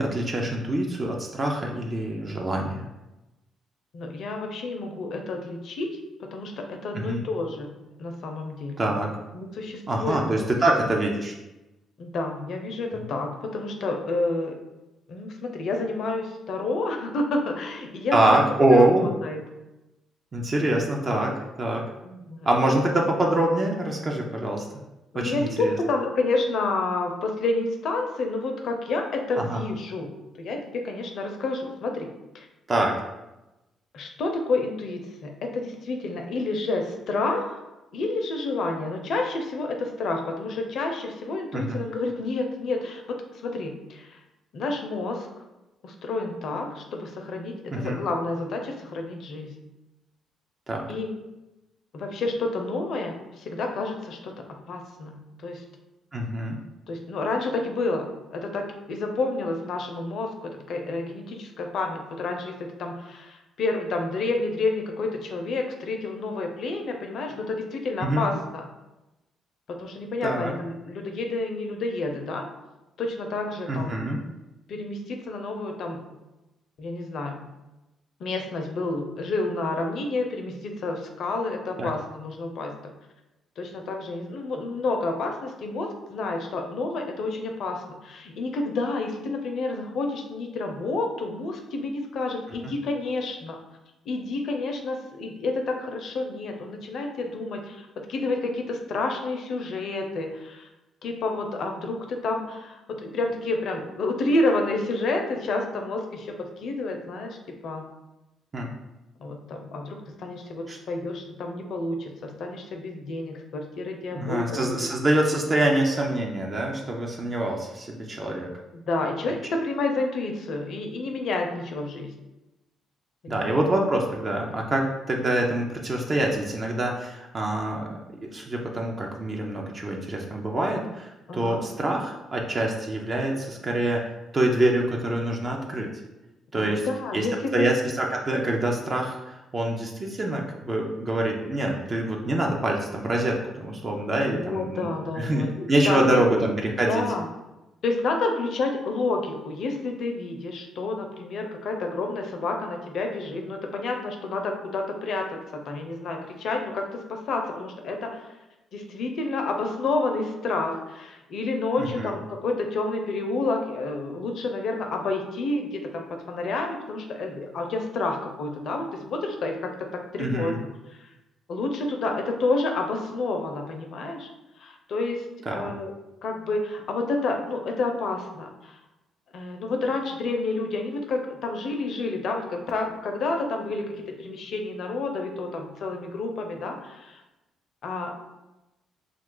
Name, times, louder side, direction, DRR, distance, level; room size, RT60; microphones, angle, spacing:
voice 1, 0.0-2.9 6.9-7.2 8.8-9.1 9.9-11.4 12.9-13.0 18.1-19.1 20.3-21.8 22.4-24.7 25.1-25.7 29.4-29.6 32.7-32.9 41.5-41.8 47.7-48.0 50.7-50.8 56.1-56.6 68.0-68.3 70.2-70.5 73.7-74.2 81.8-81.9 92.6-92.7 108.5-108.7 110.7-110.8 114.1-118.5 123.3-134.0 134.3-135.9 136.5-136.8 137.1-137.3 137.5-146.5 146.8-147.1 161.8-162.1 170.2-170.6 175.5-175.7, right 1 dB, 40° right, 0 dB, 0.5 m, -25 dB
voice 2, 3.9-5.9 6.2-7.7 8.0-8.8 9.3-10.2 10.7-10.8 12.0-14.6 15.1-18.4 18.7-18.9 19.2-19.4 22.0-22.7 25.1-30.1 30.4-32.1 32.3-32.5 33.9-37.6 37.9-44.2 44.5-45.3 45.8-49.5 50.9-51.1 51.9-55.6 56.9-68.6 69.7-72.5 73.0-74.0 74.7-76.0 76.8-77.4 78.2-82.7 83.6-93.6 94.1-100.7 101.0-107.4 107.6-107.9 109.2-114.9 118.7-122.1 123.2-123.6 131.3-131.6 136.5-137.7 144.3-146.2 146.9-147.3 147.8-158.3 158.7-171.1 171.5-174.3 174.6-175.3 175.5-175.9 176.2-178.8 179.3-187.2 187.8-188.1, left 3 dB, 65° left, 3 dB, 0.5 m, -29 dB
2.3 x 2.3 x 3.6 m, 0.98 s
hypercardioid pair, 50°, 0 cm